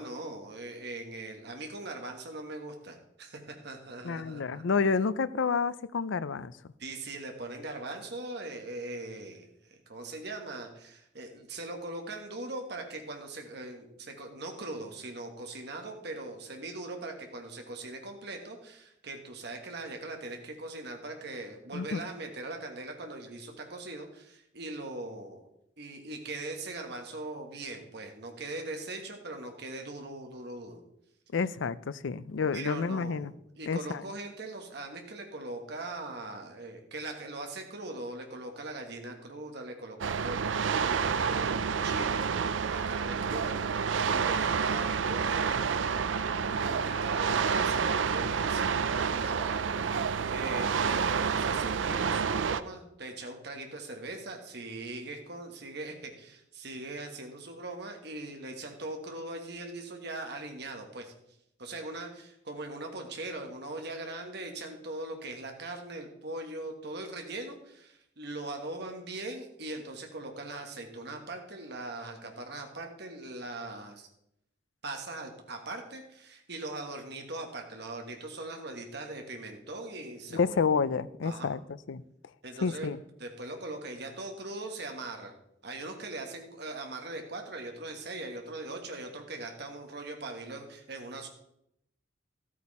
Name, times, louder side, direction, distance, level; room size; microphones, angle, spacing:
voice 1, 0.0-4.6 6.8-9.4 9.9-25.5 25.8-30.8 32.5-42.2 42.7-61.1 61.6-74.1 74.8-80.6 81.2-81.5 82.4-82.9 83.2-85.3 85.6-91.3, right 2 dB, 60° right, 1.7 m, -41 dB
voice 2, 4.0-6.5 21.7-22.0 31.3-33.3 33.7-34.0 80.3-82.0 82.6-83.0, left 5 dB, 80° left, 0.5 m, -29 dB
sound 1, 40.0-52.6, right 6 dB, 75° right, 0.5 m, -29 dB
13.0 x 8.4 x 4.2 m
head